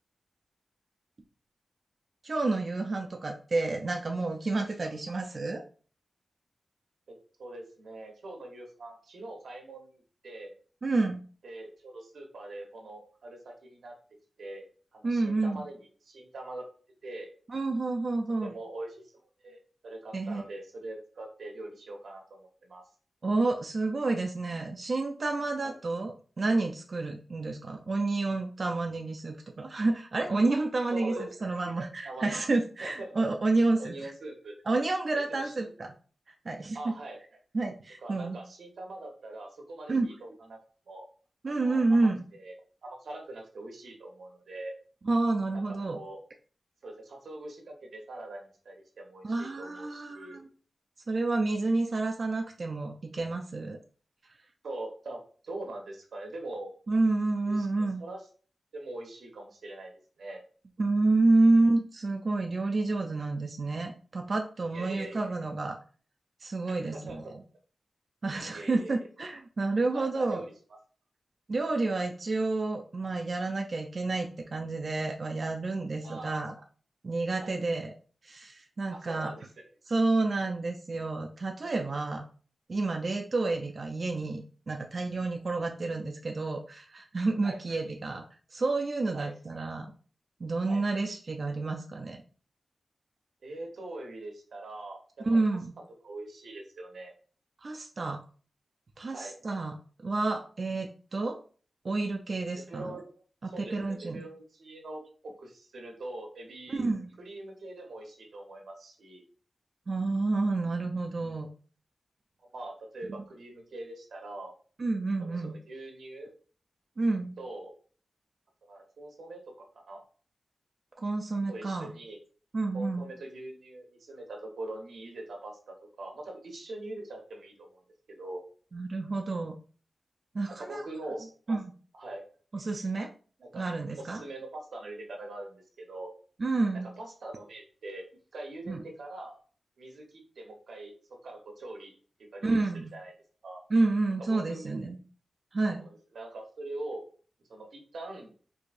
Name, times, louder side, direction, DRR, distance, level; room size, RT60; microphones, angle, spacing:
voice 1, 2.2-5.6 10.8-11.2 15.0-15.7 17.5-18.5 20.1-20.4 23.2-34.1 34.7-35.9 36.5-36.8 37.5-38.4 39.9-40.1 41.4-42.2 45.1-46.0 49.2-50.5 51.1-53.8 56.9-58.0 60.8-65.8 66.4-67.2 68.2-70.4 71.5-76.5 77.0-77.9 78.2-79.3 79.9-82.2 82.7-88.2 88.5-89.9 90.4-92.2 95.2-95.7 97.6-98.2 99.0-99.8 100.0-101.4 101.8-102.9 103.4-104.2 106.7-107.1 109.9-111.5 114.8-115.5 117.0-117.3 121.0-121.9 122.5-123.1 128.7-129.6 130.3-130.8 131.5-131.7 132.5-133.1 133.5-134.2 136.4-136.9 138.7-138.8 142.4-142.9 143.7-145.0 145.5-145.8, right 3 dB, 45° right, 2 dB, 0.4 m, -29 dB
voice 2, 7.1-10.5 11.4-13.9 14.4-14.7 14.9-16.7 17.0-17.3 18.4-19.1 19.4-22.8 25.6-25.8 30.9-31.7 32.0-32.3 32.8-33.3 33.8-34.6 35.1-35.7 36.7-37.4 38.0-40.6 40.9-41.1 41.5-42.6 42.8-44.7 45.5-46.2 46.8-50.4 54.6-56.7 57.5-58.2 58.7-59.9 60.2-60.4 64.7-65.3 66.7-67.2 68.5-69.0 69.9-70.5 76.0-76.4 77.4-77.6 78.9-79.5 83.1-83.2 85.5-85.6 87.4-87.6 89.1-89.3 90.7-90.8 93.4-95.4 96.0-97.1 99.1-99.3 102.5-103.0 103.5-106.9 107.2-109.2 112.5-114.5 115.2-116.3 117.4-117.7 118.6-120.0 121.5-122.2 122.7-127.8 128.1-128.4 130.6-131.6 131.9-132.2 133.4-133.6 134.0-136.1 137.0-138.1 138.3-139.4 139.8-140.9 141.2-141.9 142.2-142.6 142.9-143.1 143.4-143.6 144.3-144.7 146.1-147.0 147.5-148.3, right 2 dB, 90° right, 1 dB, 1.0 m, -43 dB
4.6 x 2.7 x 2.5 m, 0.40 s
wide cardioid pair, 140°, 0 cm